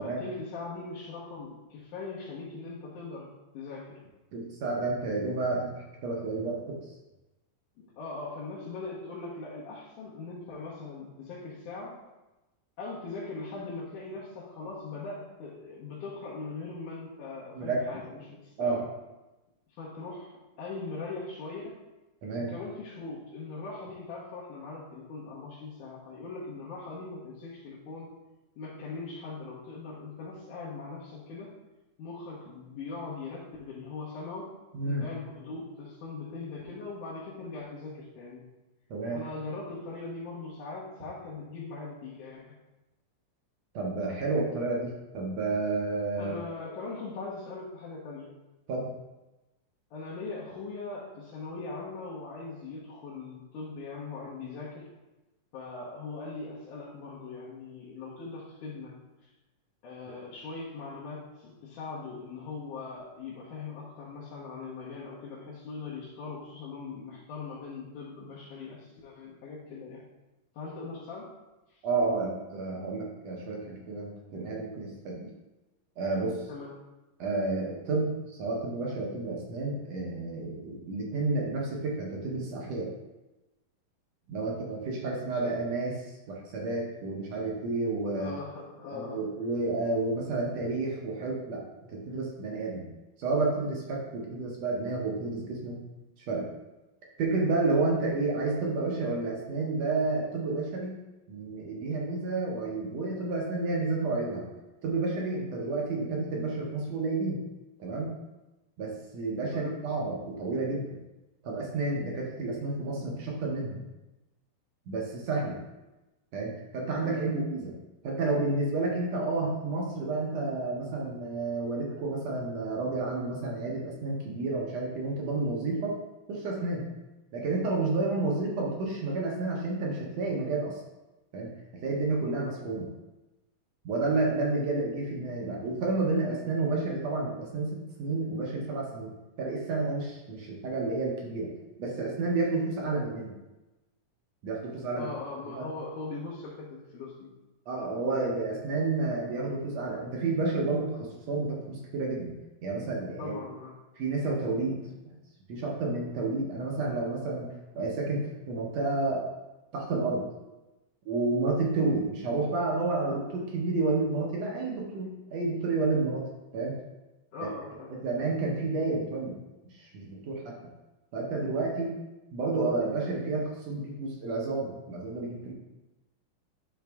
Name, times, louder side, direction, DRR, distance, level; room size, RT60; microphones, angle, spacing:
voice 1, 0.0-4.0 8.0-12.0 12.8-18.9 19.8-21.8 22.4-28.1 28.6-31.5 32.0-34.5 34.9-38.5 39.1-42.6 46.2-48.4 49.9-54.9 55.5-59.3 59.8-70.0 70.5-71.3 71.7-71.8 76.5-76.8 88.2-89.2 109.5-109.8 117.0-117.2 145.0-147.3 153.2-153.8 167.3-167.9, left 3 dB, 70° left, -8 dB, 2.5 m, -40 dB
voice 2, 4.3-6.8 17.5-17.8 18.6-18.8 22.2-22.5 34.7-35.0 38.9-39.2 43.7-46.3 48.7-48.9 71.8-75.3 76.0-76.4 77.2-82.9 84.3-86.0 86.3-88.3 88.9-91.6 91.9-92.9 93.2-95.8 96.3-96.5 97.2-101.0 101.3-104.5 104.8-107.4 107.8-108.1 108.8-111.0 111.4-113.8 114.9-115.6 116.3-117.7 118.0-126.0 126.3-126.8 127.3-130.7 131.3-131.5 131.8-132.9 133.9-139.1 139.4-141.5 141.8-143.3 144.4-145.1 145.4-145.7 147.7-152.3 152.6-153.3 154.0-154.8 155.5-157.5 157.7-159.2 159.7-160.2 161.1-166.2 166.5-166.7 167.4-167.5 167.9-169.4 169.6-170.5 171.1-171.9 172.3-175.5, right 3 dB, 65° right, -2 dB, 1.8 m, -30 dB
10.0 x 4.0 x 3.5 m, 1.0 s
omnidirectional pair, 3.9 m